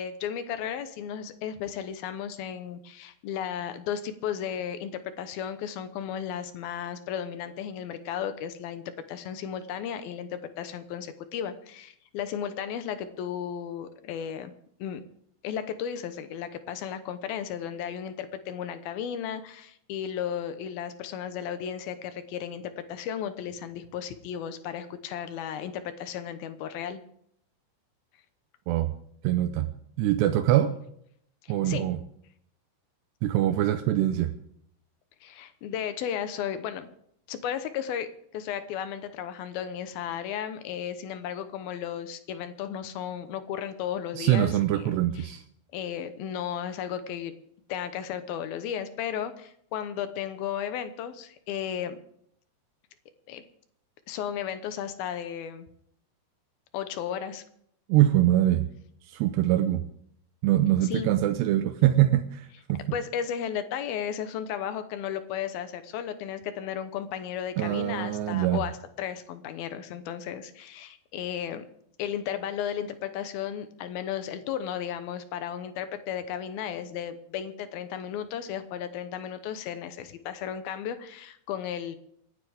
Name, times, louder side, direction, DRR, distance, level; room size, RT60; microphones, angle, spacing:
voice 1, 0.0-4.9 5.2-14.5 14.8-15.0 15.4-27.0 31.4-31.9 35.2-36.9 37.3-44.8 45.2-45.4 45.7-47.3 47.7-52.0 53.3-53.4 54.1-55.7 56.7-57.4 60.9-61.1 62.9-71.6 72.0-82.0, left 9 dB, 70° left, 10 dB, 2.5 m, -34 dB
voice 2, 29.2-29.7 30.0-30.8 31.5-32.0 33.2-34.3 44.2-45.4 57.9-58.7 59.1-59.8 60.4-62.8 67.6-68.6, right 13 dB, 85° right, 6 dB, 2.8 m, -23 dB
28.0 x 10.5 x 3.5 m, 0.69 s
omnidirectional pair, 4.9 m